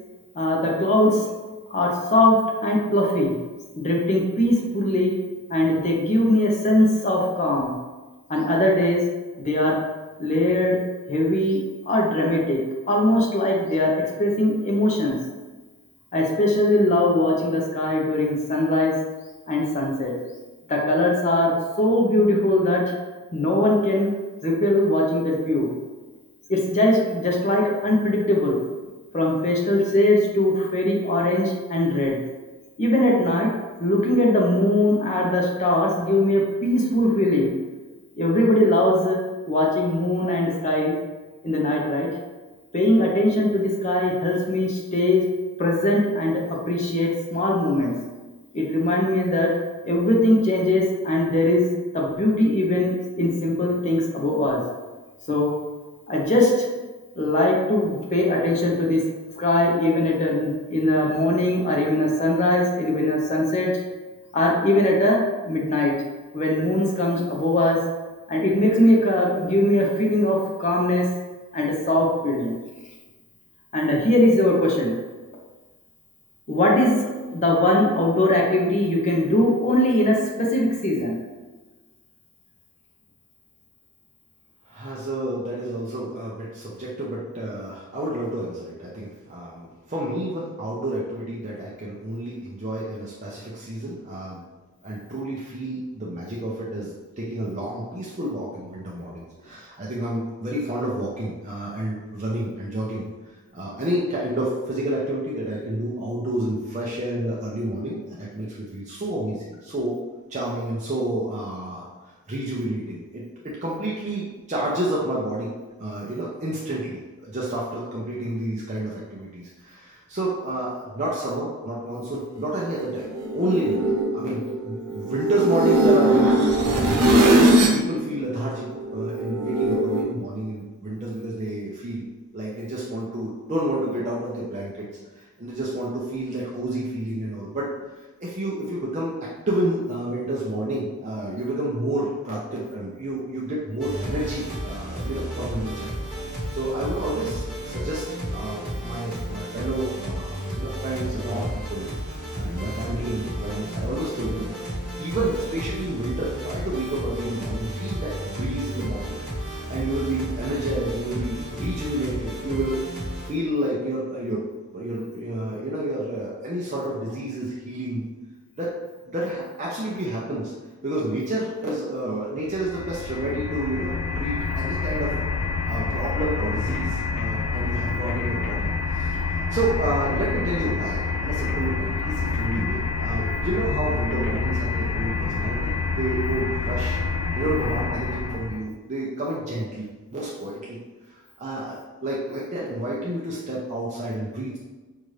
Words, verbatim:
Uh, the clouds are soft and fluffy, drifting peacefully, and they give me a sense of calm. On other days, they are layered, heavy, or dramatic, almost like they are expressing emotions. I especially love watching the sky during sunrise and sunset. The colors are so beautiful that no one can repel watching the view. It's just just like unpredictable, from pastel shades to fairy orange and red. Even at night, looking at the moon and the stars give me a peaceful feeling. Everybody loves uh, watching moon and sky in the night, right? Paying attention to the sky helps me stay present and appreciate small moments. It reminds me that everything changes and there is the beauty even in simple things above us. So I just like to pay attention to this sky even at a, in the morning or even a sunrise, even a sunset, or even at a midnight when moons comes above us, and it makes me uh, give me a feeling of calmness and a soft feeling. And here is your question: what is the one outdoor activity you can do only in a specific season? So that is also a bit subjective, but uh, I would love to answer it. I think um, for me, one outdoor activity that I can only enjoy in a specific season um, and truly feel the magic of it is taking a long, peaceful walk in winter mornings. I think I'm very fond of walking uh, and running and jogging. Uh, any kind of physical activity that I can do outdoors in fresh air in the early morning, that makes me feel so amazing, so charming, and so uh, rejuvenating. It it completely charges up my body, uh, you know, instantly just after completing these kind of activities. So uh, not summer, not monsoon, not any other time, only winter. I mean, winter's mornings are, you know, many people feel lethargic uh, in waking up early in the morning in winters because they feel like they just want to don't want to get out of their blankets, and they just want to feel that cozy feeling and all. But if you if you become active in uh, winter's morning, uh, you become more productive and you you get more energy, uh, you know, from nature. So I would always suggest uh, my, my fellow uh, you know, friends and all people and my family and friends. I always tell them, even especially in winter, try to wake up early in the morning, feel that breeze in the morning, and you will be energized, you will be rejuvenated, you will feel like your uh, your your uh, you know your uh, any sort of disease is healing. That that ha- absolutely happens because nature is uh, nature is the best remedy to, you know, treat any kind of uh, problem or disease uh, that you have got in your body. So uh, let me tell you why, in a simple and easy friendly way. Uh, you know how winter mornings have their own personality. They don't rush. They don't demand anything from you. They come in gently, most quietly. Uh, like like they're inviting you to step outside and breathe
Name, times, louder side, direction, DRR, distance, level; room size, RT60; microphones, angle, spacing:
voice 1, 0.4-1.3 1.7-3.4 3.8-5.1 5.5-7.8 8.3-9.0 9.4-9.8 10.2-10.8 11.1-12.6 12.9-13.9 14.2-15.2 16.1-19.0 19.5-20.2 20.7-22.8 23.3-24.1 24.4-25.7 26.5-28.6 29.1-32.2 32.8-33.5 33.8-37.5 38.1-39.2 39.5-40.9 41.4-42.1 42.7-45.2 45.6-47.9 48.5-49.5 49.8-51.7 51.9-54.6 55.3-55.5 56.1-56.7 57.2-59.0 59.4-63.7 64.3-65.9 66.3-67.8 68.3-71.1 71.5-72.6 73.7-75.0 76.5-81.2, left 1 dB, 30° left, -1 dB, 0.7 m, -21 dB
voice 2, 84.7-94.4 94.8-103.1 103.5-110.0 110.3-111.8 112.3-115.5 115.8-123.1 123.3-123.8 124.1-132.1 132.3-134.9 135.2-137.7 137.9-139.2 139.5-145.9 146.5-148.1 148.3-151.9 152.3-154.5 155.0-159.2 159.4-162.8 163.3-164.4 164.7-168.1 168.6-168.7 169.1-170.5 170.8-175.1 175.7-187.0 187.3-189.9 190.1-190.8 191.4-194.6, right 1 dB, 30° right, -6 dB, 0.6 m, -29 dB
sound 1, 122.5-127.8 128.2-130.0, right 1 dB, 90° right, 0.7 m, -20 dB
sound 2, 143.8-163.3, right 1 dB, 5° right, 1.2 m, -32 dB
sound 3, 172.5-188.7, left 4 dB, 75° left, 0.4 m, -27 dB
5.5 x 2.5 x 3.2 m, 1.2 s
head